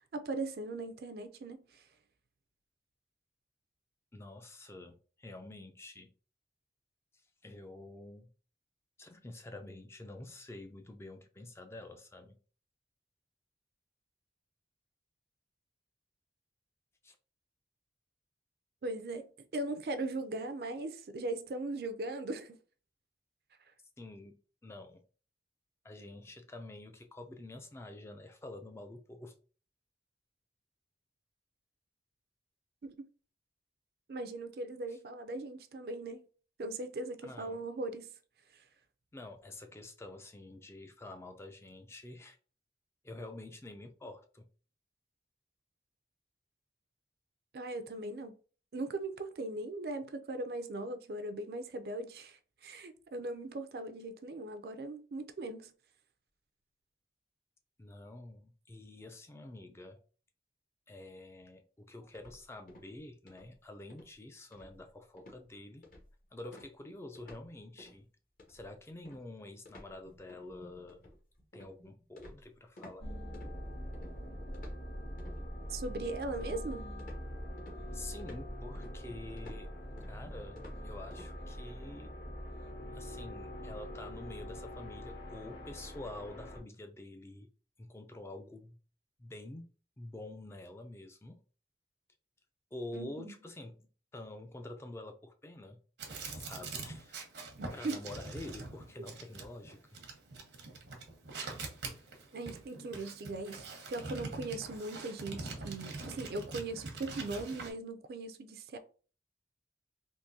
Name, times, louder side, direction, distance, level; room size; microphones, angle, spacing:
voice 1, 0.1-1.8 18.8-22.6 32.8-33.1 34.1-36.2 36.6-38.1 47.5-48.3 48.7-55.7 75.7-76.9 92.9-93.3 97.6-98.0 102.3-108.8, right 2 dB, 60° right, 0.4 m, -39 dB
voice 2, 4.1-6.1 7.1-8.3 9.0-12.4 17.0-17.2 24.0-24.4 24.6-25.0 25.8-29.3 34.9-35.0 37.2-37.6 39.1-42.4 43.0-44.5 57.8-60.0 60.9-65.8 66.3-68.1 68.5-71.0 71.5-73.1 77.9-79.7 80.1-82.1 82.9-87.5 87.8-88.8 89.2-89.6 90.0-91.4 92.7-93.8 94.1-95.8 96.4-97.2 97.7-100.0, left 2 dB, 15° left, 0.3 m, -48 dB
sound 1, 62.1-63.0 63.3-63.6 63.9-64.1 64.5-64.9 65.2-65.4 65.8-66.2 66.5-67.5 67.8-68.0 68.4-73.0 73.3-74.1 74.5-75.4 75.8-76.7 77.0-81.3, left 1 dB, 50° left, 0.8 m, -54 dB
sound 2, 73.0-86.6, equal, 70° left, 1.5 m, -43 dB
sound 3, 96.0-107.7, right 3 dB, 85° right, 0.9 m, -44 dB
3.7 x 2.6 x 2.6 m
head